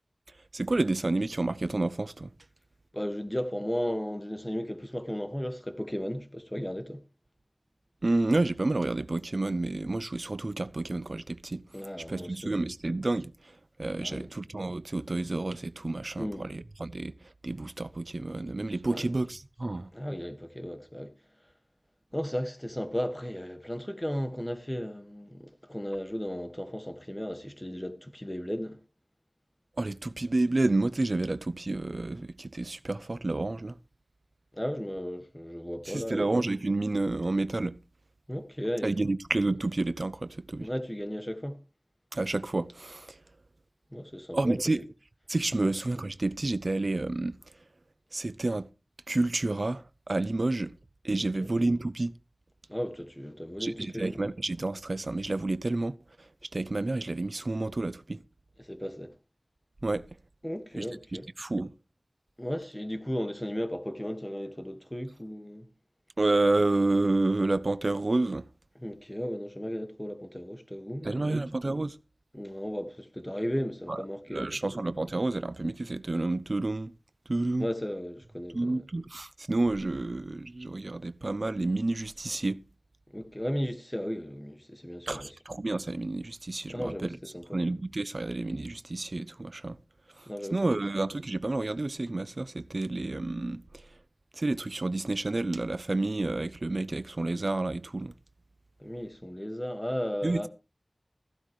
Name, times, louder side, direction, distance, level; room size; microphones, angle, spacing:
voice 1, 0.5-2.3 8.0-11.6 12.1-13.3 13.8-17.1 17.4-19.9 29.8-33.7 35.9-37.8 38.8-40.7 42.1-43.2 44.3-44.8 45.3-47.4 48.1-48.7 49.1-50.7 51.0-52.1 53.6-56.0 56.5-58.2 59.8-60.1 60.8-60.9 61.4-61.7 66.2-68.5 71.0-72.0 73.9-74.0 74.3-76.9 77.3-77.7 78.5-82.6 85.1-87.2 87.5-89.8 90.2-93.6 94.4-98.1 100.2-100.5, right 2 dB, 70° right, 0.5 m, -29 dB
voice 2, 2.9-7.0 11.7-12.6 14.0-14.3 16.2-16.4 18.8-19.0 19.9-21.1 22.1-28.8 34.5-36.3 38.3-38.9 40.6-41.6 43.9-44.6 45.5-45.7 51.2-51.5 52.7-54.2 58.6-59.1 60.4-61.3 62.4-65.7 68.8-71.4 72.3-74.6 77.6-78.9 83.1-85.3 86.7-87.6 90.3-90.8 98.8-100.5, equal, 20° left, 1.6 m, -35 dB
15.0 x 11.5 x 3.1 m
wide cardioid pair, 45°, 0 cm